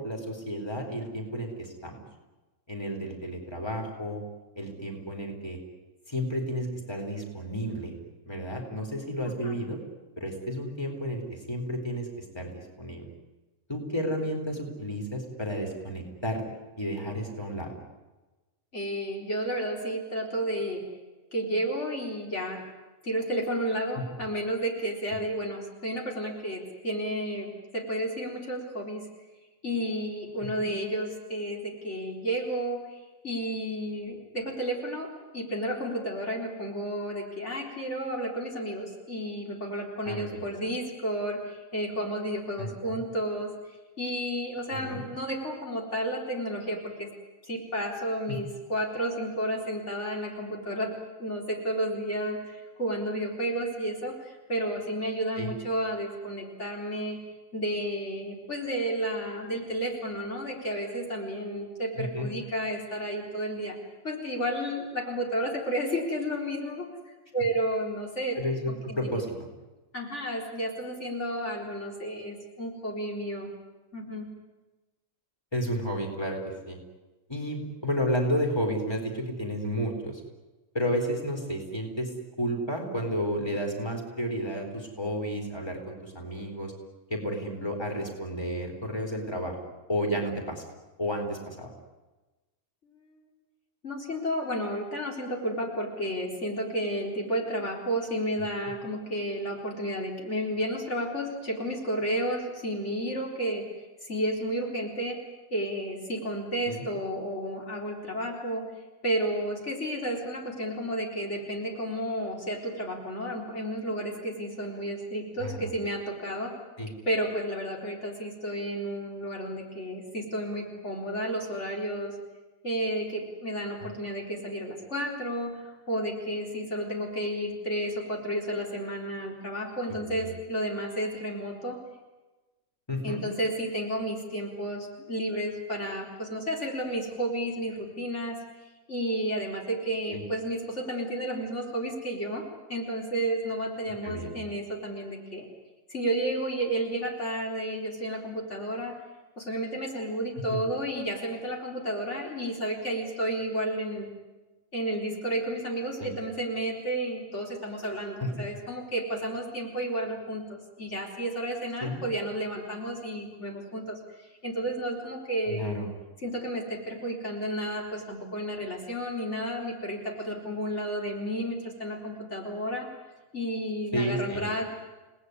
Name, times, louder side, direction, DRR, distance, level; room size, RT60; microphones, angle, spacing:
voice 1, 0.0-1.9 2.7-4.2 4.6-5.6 6.1-7.9 8.3-9.8 10.2-13.1 13.7-16.4 16.8-17.7 25.1-25.2 30.4-30.5 40.0-40.4 42.6-43.0 44.7-45.0 48.3-48.4 55.4-55.5 62.0-62.3 68.4-69.5 75.5-76.8 77.3-80.2 80.7-82.1 82.4-86.7 87.1-89.6 89.9-90.6 91.0-91.7 106.7-106.8 115.4-115.7 116.8-116.9 123.8-123.9 130.2-130.3 132.9-133.2 140.1-140.2 144.0-144.4 150.5-150.6 156.0-156.1 158.2-158.5 161.8-162.0 165.5-165.9 173.9-174.6, equal, 20° left, 3 dB, 4.3 m, -32 dB
voice 2, 9.3-9.6 18.7-20.8 21.3-22.6 23.0-29.0 29.6-47.1 47.4-50.9 51.2-57.2 57.5-63.8 64.0-68.3 68.9-69.2 69.9-73.5 73.9-74.3 93.0-93.3 93.8-103.7 104.0-105.2 105.5-108.7 109.0-116.6 117.1-122.2 122.6-131.8 133.0-138.4 138.9-145.5 145.9-149.0 149.4-154.1 154.7-164.0 164.4-165.9 166.2-172.9 173.3-174.6, right 1 dB, 60° left, 0 dB, 4.4 m, -32 dB
30.0 x 19.5 x 9.7 m, 1.2 s
omnidirectional pair, 1.4 m